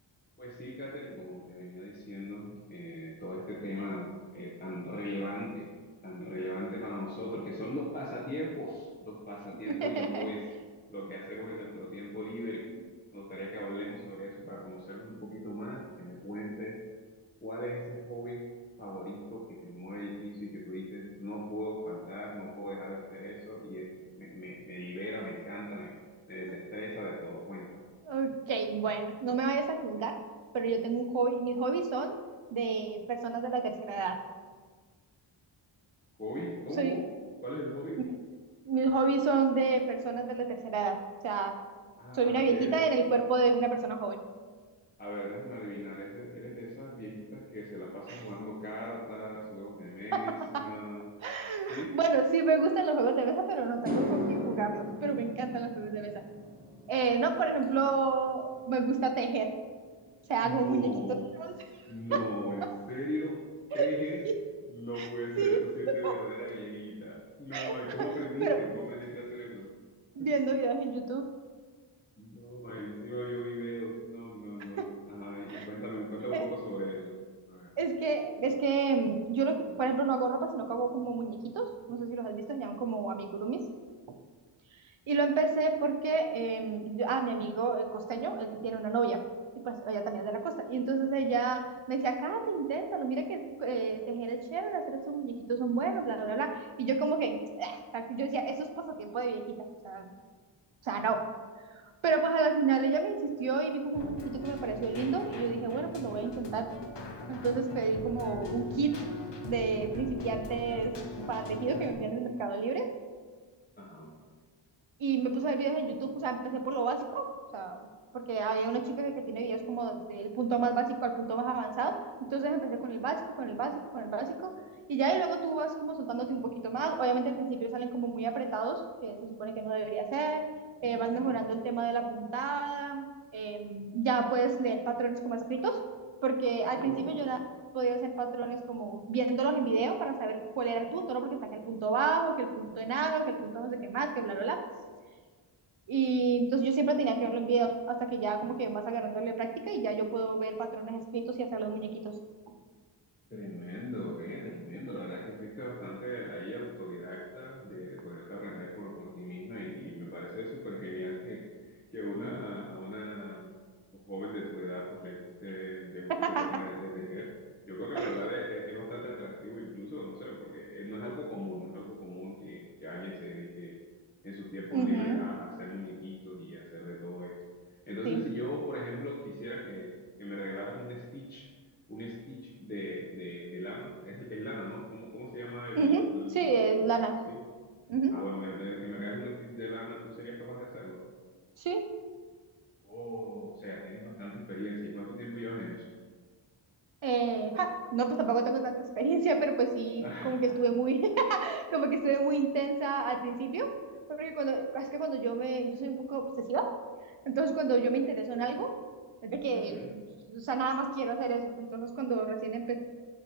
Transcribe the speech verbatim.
Pues sí, Kate, como te venía diciendo, eh, todo este tema eh, tan relevante, tan relevante para nosotros, que son los pasatiempos, los pasatiempos, los hobbies, lo que hacemos en nuestro tiempo libre. Me gustaría que hablemos sobre eso para conocernos un poquito más, que me cuentes cuál es ese hobby favorito que te mueve el piso y que tú dices, no puedo faltar, no puedo dejar de hacer eso, y es- me, me- me libera, me encanta, me, me desestresa de todo. Cuéntame. Ok, bueno, no me vayas a juzgar, pero yo tengo un hobby. Mis hobbies son de personas de la tercera edad. ¿Hobby? ¿Cómo? Soy, ¿Cuál es el hobby? mis hobbies son de personas de la tercera edad. O sea, soy Ah, una ok. viejita en el cuerpo de una persona joven. A ver, déjame adivinar, ¿eres, eres de esas viejitas que se la pasan jugando cartas, juegos de mesa? ¿Sí? Bueno, sí me gustan los juegos de mesa, pero no tengo con quién jugarlos. Pero me encantan los juegos de mesa. Eh, no, por ejemplo, me gusta tejer. O sea, hago muñequitos. No, no, ¿en serio? ¿Tejes? No puede ser, eso sí es de verdadera viejita. No, ¿y cómo Pero aprendiste? ¿Cómo aprendiste a hacer eso? viendo videos en YouTube. No, malísimo, yo videos. No, no, no. Ajá, y cuéntame, cuéntame un poco Eh, sobre eso. A ver. Es que, es que mm, yo, lo que- por ejemplo, no hago ropa, sino que hago como muñequitos. No sé si los has visto, se llaman como amigurumis. Y lo empecé porque eh, yo- ah, mi amigo el costeño, él tiene una novia, y pues ella también es de la costa. Y entonces ella me decía, Kate, inténtalo, mira que eh, tejer es chévere, hacer estos muñequitos son buenos, bla, bla, bla, bla. Y yo como que, eh, yo decía, eso es pasatiempo de viejita, o sea, o sea, no. Pero pues al final ella me insistió y vi como un muñequito que me pareció lindo y yo dije, bueno, pues lo voy a intentar. Entonces pedí como un kit de principiantes para tejido que vendían en el Mercado Libre Ajá. y me puse a ver videos en YouTube, o sea, empecé por lo básico, o sea, porque había una chica que, que tiene videos como del punto más básico al punto más avanzado. Entonces empecé con el básico, con el básico, con el básico, y ya y luego tú vas como soltándote un poquito más. Obviamente al principio salen como muy apretados, que se supone que no debería ser, eh, vas mejorando el tema de la puntada, eh, ya puedes leer patrones como escritos, porque al principio yo Oh, no podía hacer patrones como viéndolos en video para saber cuál era el punto, ¿no? Porque está que el punto bajo, que el punto en agua, que el punto no sé qué más, que bla, bla, bla. Y entonces yo siempre tenía que verlo en video hasta que ya como que vas agarrándole práctica y ya yo puedo ver patrones escritos y hacer los muñequitos. tremendo, eh, tremendo. La verdad que fuiste bastante ahí autodidacta de poder aprender por, por ti misma y, y me parece súper genial que, que una, a una joven de tu edad pues, le guste, le guste ese tema de, de tejer. Yo creo que la verdad es, es bastante atractivo incluso, no sé, porque no es algo común, no es algo común que, que alguien se dedique en sus tiempos libres a, a Ujú. hacer muñequitos y a hacer de todo eso. Entonces, si Sí. yo, por ejemplo, quisiera que, que me regalaras un Stitch, un Stitch de, de, de lana, es, es lana, ¿no? ¿Cómo, cómo se llama el, Ujú. Sí, el- es ¿Sí? lana. Ah, bueno, Ujú. me, me, que me regalas un Stitch de lana, ¿tú serías capaz de hacerlo? Sí. Oh, o sea, tienes bastante experiencia. ¿Y cuánto tiempo llevas en eso? Eh, ja, no, pues tampoco tengo tanta experiencia, pero pues sí, como que estuve muy, como que estuve muy intensa al principio, porque cuando, es que cuando yo me, yo soy un poco obsesiva, entonces cuando yo me intereso en algo, es de Ujú. que, o sea, nada más quiero hacer eso, entonces cuando recién empecé,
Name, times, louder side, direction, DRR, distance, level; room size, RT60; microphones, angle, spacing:
voice 1, 0.4-5.7 6.0-10.4 10.9-12.7 13.1-16.8 17.4-18.4 18.8-23.9 24.2-25.9 26.3-27.8 36.2-37.1 37.4-38.0 42.0-42.7 45.0-51.0 51.7-52.0 60.4-61.4 61.9-63.4 63.7-64.2 64.7-69.7 70.2-70.3 72.2-77.1 77.5-77.7 113.8-114.1 130.8-131.5 136.7-137.3 153.3-163.5 163.9-167.3 167.7-173.8 174.2-177.3 177.9-179.9 180.2-181.5 181.9-186.6 187.2-187.4 188.1-191.0 192.8-195.9 200.0-200.5 209.5-209.9, equal, 20° left, -6 dB, 1.2 m, -39 dB
voice 2, 9.7-10.3 28.1-30.2 30.5-32.2 32.5-34.2 36.8-37.0 38.6-41.6 42.1-44.2 48.1-48.3 50.1-50.7 51.2-56.2 56.9-59.6 60.3-60.9 61.4-61.5 62.1-62.3 63.7-63.9 64.2-64.3 65.0-65.1 65.4-65.6 66.0-66.2 67.5-68.1 68.4-68.6 70.2-71.3 74.6-74.9 75.5-75.7 76.3-76.5 77.8-83.7 84.1-84.2 85.1-89.2 89.6-99.6 99.8-100.1 100.8-101.3 102.0-106.7 107.3-109.1 109.4-112.9 115.0-124.5 124.9-130.5 130.8-133.1 133.3-135.8 136.2-137.4 137.7-144.6 145.9-152.2 152.5-152.6 166.1-166.6 167.9-168.1 174.7-175.2 178.0-178.2 185.7-187.2 187.9-188.2 191.6-191.9 197.0-203.8 204.1-206.7 207.3-208.8 209.2-210.0 210.3-212.8, right 4 dB, 70° right, 7 dB, 0.8 m, -30 dB
sound 1, 53.7-62.2 62.5-62.9 66.5-66.6 68.2-68.3 68.6-68.8 69.0-69.6, left 1 dB, 20° right, 0.9 m, -39 dB
Keyboard (musical), 103.9-111.9, left 3 dB, 60° left, 0.9 m, -40 dB
7.7 x 3.2 x 5.9 m, 1.5 s
wide cardioid pair, 80°, 48 cm